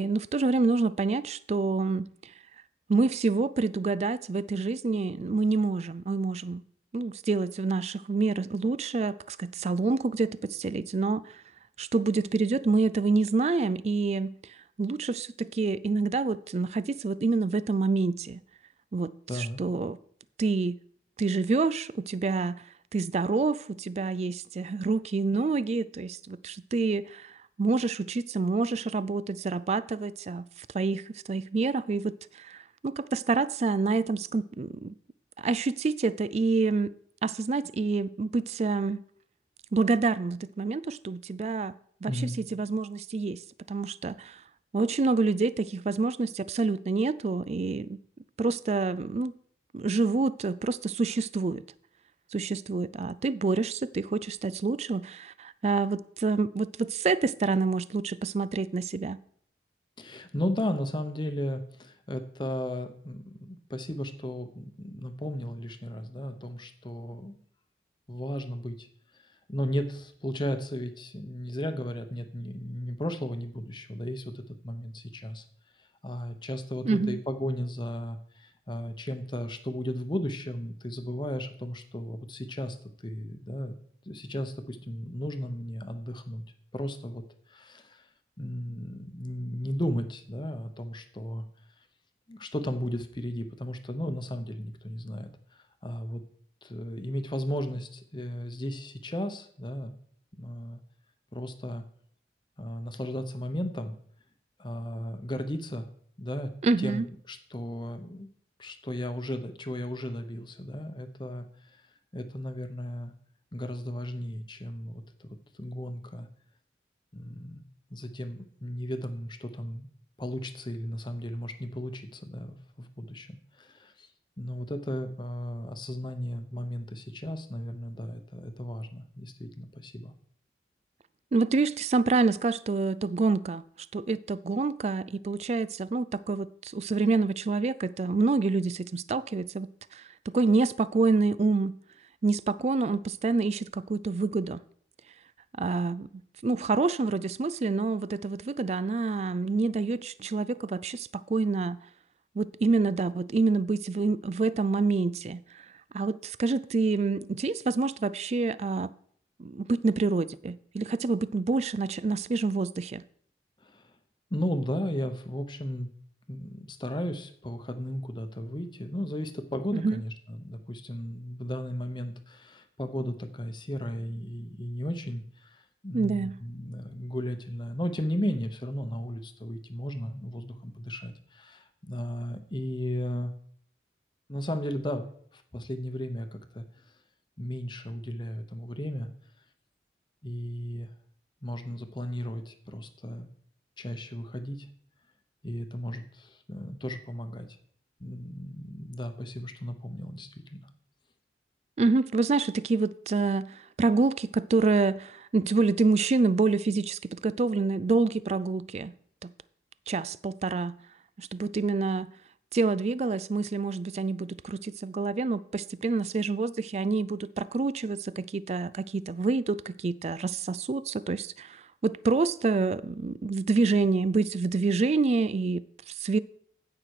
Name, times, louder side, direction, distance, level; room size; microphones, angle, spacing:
voice 1, 0.0-2.3 2.9-6.6 6.9-11.4 11.8-14.4 14.8-18.4 18.9-20.0 20.4-20.8 21.2-22.6 22.9-30.5 30.7-34.9 35.4-36.9 37.2-39.0 39.7-41.7 42.0-43.4 43.7-44.4 44.7-48.0 48.4-49.3 49.7-51.6 52.3-59.2 76.9-77.2 106.6-107.1 131.3-133.6 133.9-141.8 142.2-144.6 145.6-146.1 146.4-151.8 152.4-155.7 155.9-158.9 159.4-163.0 169.7-170.0 175.9-176.4 201.8-208.9 209.2-209.3 209.9-210.7 211.2-212.1 212.5-226.2, right 3 dB, 35° right, 0.3 m, -27 dB
voice 2, 19.3-19.6 42.1-42.4 60.0-67.4 68.1-68.9 69.1-75.4 75.8-82.8 83.0-83.7 84.0-86.4 86.7-87.2 87.5-88.1 88.4-91.4 92.3-95.3 95.8-96.2 96.6-99.9 100.4-100.8 101.3-101.8 102.6-103.9 104.6-105.9 106.2-106.5 106.8-108.3 108.6-111.8 112.1-113.1 113.5-115.3 115.5-116.3 117.1-117.6 117.9-119.9 120.2-124.1 124.4-130.1 163.6-163.9 164.3-165.9 166.3-183.3 184.3-185.1 185.3-186.6 187.4-189.1 190.2-190.9 191.4-193.3 193.8-194.7 195.4-197.5 198.0-200.6, equal, 25° left, 0.9 m, -35 dB
15.5 x 5.8 x 4.8 m
head